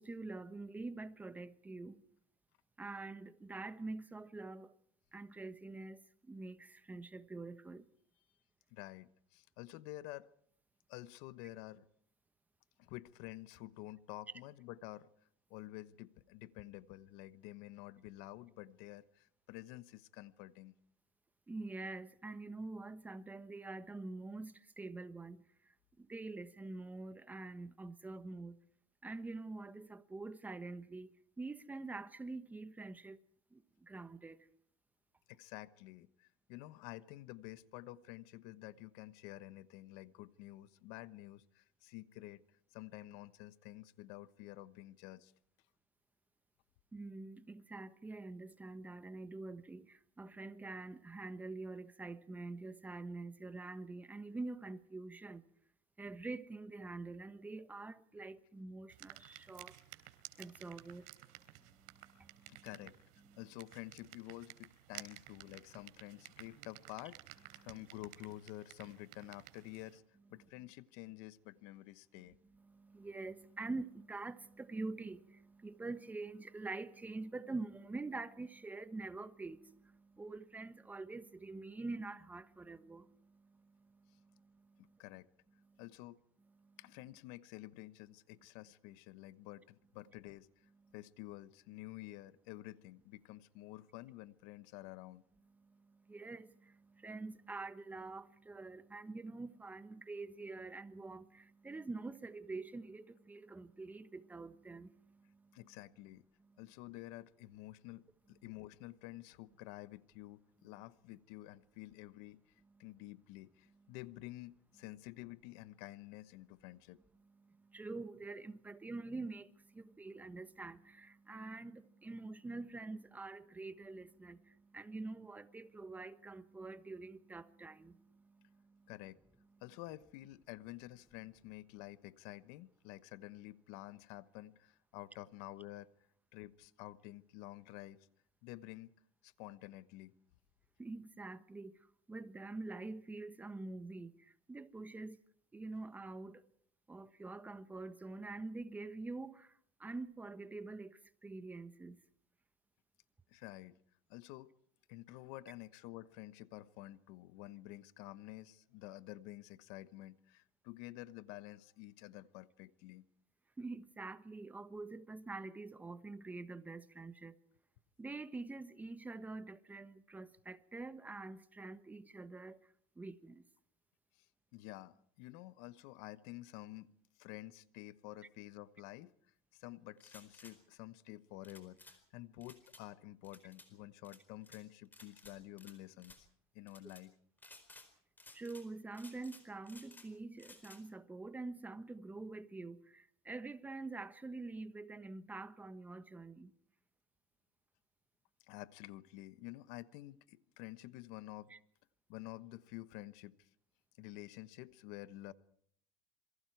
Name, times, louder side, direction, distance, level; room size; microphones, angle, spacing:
voice 1, 0.0-2.0 2.8-4.7 5.1-7.9 21.5-28.6 29.0-33.2 33.5-34.5 46.9-55.4 56.0-59.8 60.4-62.7 63.2-63.4 72.2-85.0 85.7-85.8 86.6-86.8 90.8-90.9 95.6-105.6 106.4-106.6 112.8-112.9 113.9-114.0 117.2-128.9 140.8-145.2 145.5-146.4 146.9-152.0 163.6-167.3 168.0-173.4 188.3-196.5 201.5-201.6, right 3 dB, 10° right, 1.3 m, -46 dB
voice 2, 8.7-10.3 10.9-11.9 12.8-15.1 15.5-20.7 35.3-42.4 42.7-45.3 62.5-63.0 63.3-70.0 70.3-72.4 84.8-85.3 85.8-86.2 86.8-90.5 90.9-95.2 105.5-106.2 106.6-112.4 112.8-117.0 128.9-129.2 129.6-135.9 136.3-138.1 138.4-138.9 139.2-140.2 153.3-153.8 154.1-154.5 154.9-163.0 174.1-174.3 174.5-176.9 177.2-179.1 179.5-186.3 186.5-187.2 198.4-201.5 202.1-203.5 204.0-205.3, left 17 dB, 65° left, 1.1 m, -50 dB
sound 1, 58.9-70.0, right 16 dB, 65° right, 3.4 m, -55 dB
Pump Action Shotgun Cycle, 180.0-180.6 181.4-182.0 182.4-182.8 183.2-183.7 184.0-184.6 184.9-185.7 186.0-186.2 186.7-187.0 187.4-187.9 188.2-188.7 188.9-190.1 190.4-190.8, left 2 dB, 10° left, 4.5 m, -58 dB
27.0 x 23.0 x 4.7 m
supercardioid pair, 130°, 15 cm